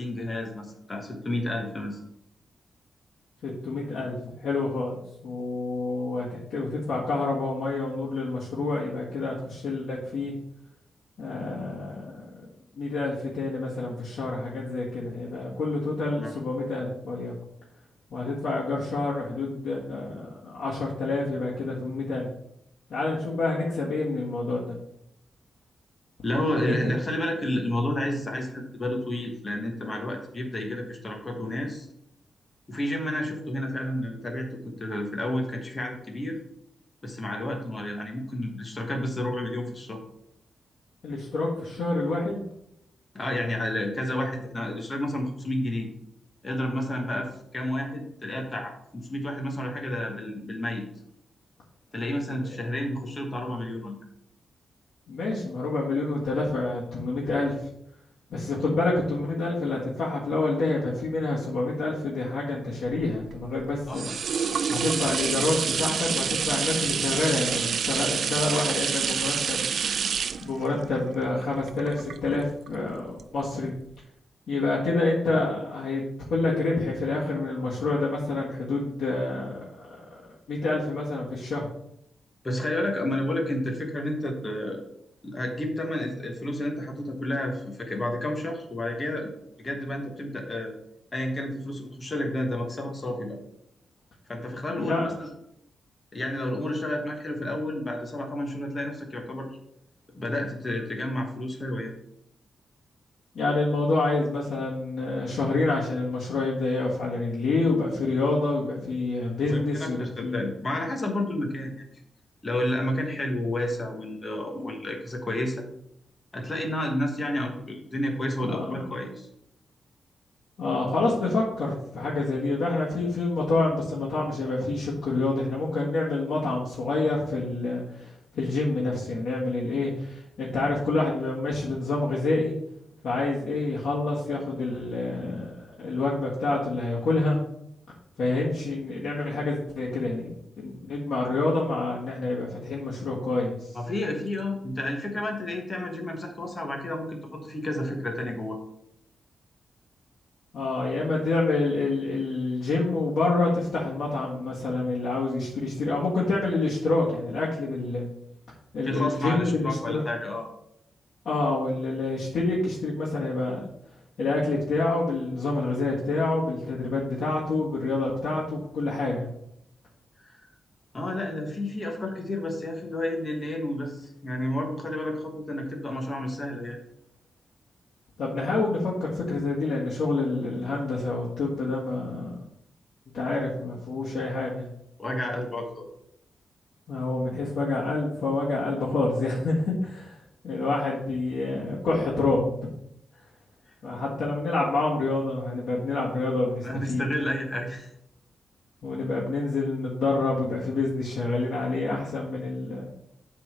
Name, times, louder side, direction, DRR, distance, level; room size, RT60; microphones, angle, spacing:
voice 1, 0.0-2.0 16.2-16.3 26.2-31.9 32.7-36.4 37.0-40.0 43.1-45.9 46.4-50.8 51.9-54.0 63.9-64.2 82.4-84.8 85.2-89.3 89.6-90.7 91.1-93.4 94.3-95.3 96.1-99.5 100.1-101.9 109.5-111.9 112.4-115.7 116.3-119.3 143.7-148.6 158.8-160.5 170.2-170.5 170.9-176.8 185.0-185.9 196.6-197.9, left 1 dB, 25° left, 2 dB, 1.2 m, -31 dB
voice 2, 3.4-10.3 11.2-12.3 12.7-17.3 18.1-22.3 22.9-24.8 26.7-26.8 41.0-42.5 55.1-57.7 58.3-64.1 64.7-69.7 70.4-73.7 74.5-76.0 76.3-79.7 80.1-80.2 80.5-81.7 94.7-95.1 103.3-110.5 118.4-118.8 120.6-132.5 133.0-137.4 138.2-143.7 150.5-158.1 158.7-160.0 161.2-163.7 164.2-169.3 178.2-182.4 183.1-184.7 186.9-190.2 190.4-192.7 193.8-197.0 198.8-202.9, left 3 dB, 65° left, -5 dB, 1.7 m, -27 dB
sound 1, 62.9-72.7 73.2-73.3, right 6 dB, 60° right, 0.4 m, -28 dB
7.8 x 3.8 x 6.3 m, 0.76 s
wide cardioid pair, 145°, 0 cm